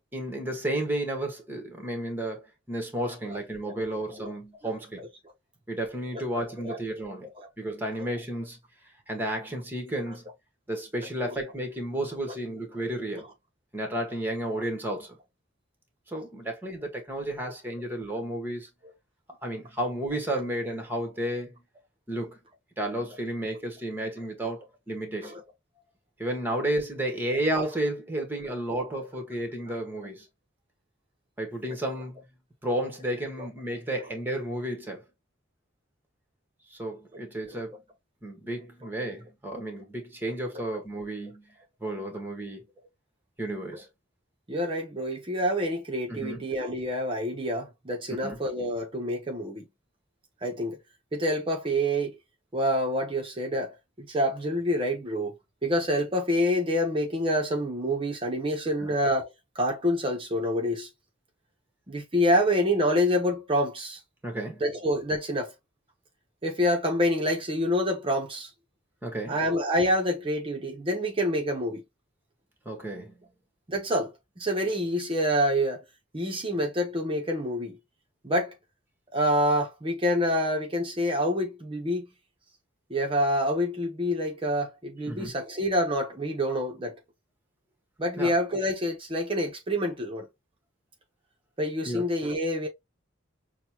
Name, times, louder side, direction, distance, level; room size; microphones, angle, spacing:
voice 1, 0.1-5.1 5.7-7.3 7.6-8.6 9.1-10.2 10.7-13.3 13.7-15.2 16.1-18.7 19.4-21.5 22.1-22.4 22.8-25.4 26.2-30.3 31.4-32.2 32.6-35.0 36.7-37.7 38.2-41.5 41.8-42.6 43.4-43.9 46.1-46.4 48.2-48.4 58.8-58.9 64.2-64.6 69.0-69.4 72.6-73.2 85.1-85.3 88.2-88.3 91.8-92.1, right 1 dB, 10° right, 1.3 m, -32 dB
voice 2, 6.4-6.8 7.4-7.5 13.1-13.2 25.2-25.3 37.5-37.6 44.5-49.6 50.4-50.8 51.1-52.1 52.5-55.3 55.6-59.3 59.5-60.9 61.9-64.0 64.6-65.5 66.4-68.5 69.3-71.8 73.7-74.1 74.4-75.8 76.1-77.8 78.2-78.5 79.1-82.1 82.9-86.9 88.0-90.3 91.6-92.7, equal, 25° right, 0.8 m, -27 dB
6.5 x 2.2 x 2.8 m
head